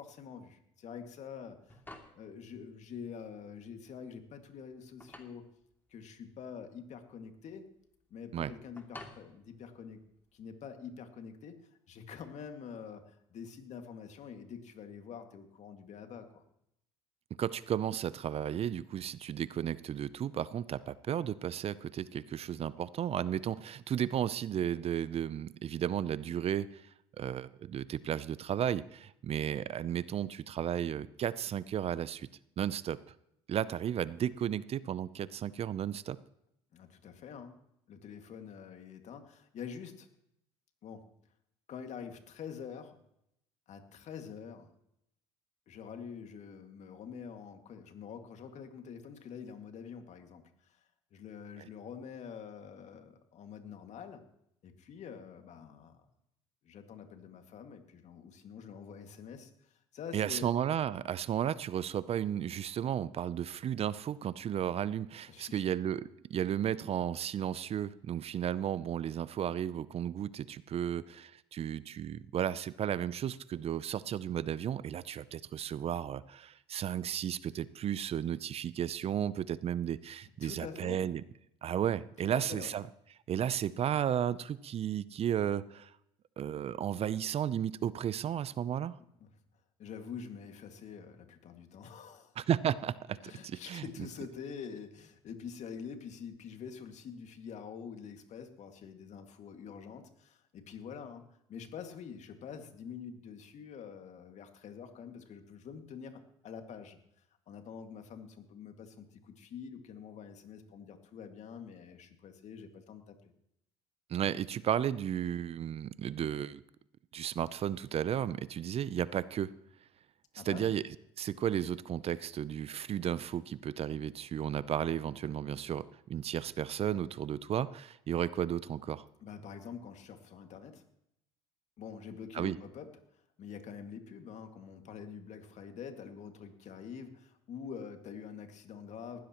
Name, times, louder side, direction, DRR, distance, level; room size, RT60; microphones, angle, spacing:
voice 1, 0.0-1.8 2.2-5.4 5.9-7.7 8.1-10.0 10.3-11.6 11.9-16.4 36.7-40.1 40.8-41.1 41.7-43.0 43.7-44.7 45.7-50.8 51.1-54.2 54.6-56.1 56.6-60.5 65.3-65.6 80.4-81.1 82.2-82.8 89.2-89.3 89.8-92.3 93.2-101.2 101.5-107.0 107.5-113.3 120.4-120.8 129.2-130.8 131.8-139.2, left 7 dB, 55° left, 6 dB, 2.1 m, -46 dB
sound 1, 1.5-10.4, left 2 dB, 15° left, 2.8 m, -55 dB
voice 2, 17.4-26.9 27.2-32.3 32.6-33.0 33.5-36.2 51.6-51.7 60.1-81.2 81.6-82.8 83.3-85.9 86.4-89.0 92.4-93.8 114.1-116.6 117.1-119.5 120.4-120.8 121.2-129.0 132.3-132.6, right 9 dB, 45° right, 18 dB, 0.6 m, -34 dB
19.5 x 15.5 x 3.0 m, 0.77 s
hypercardioid pair, 65°, 14 cm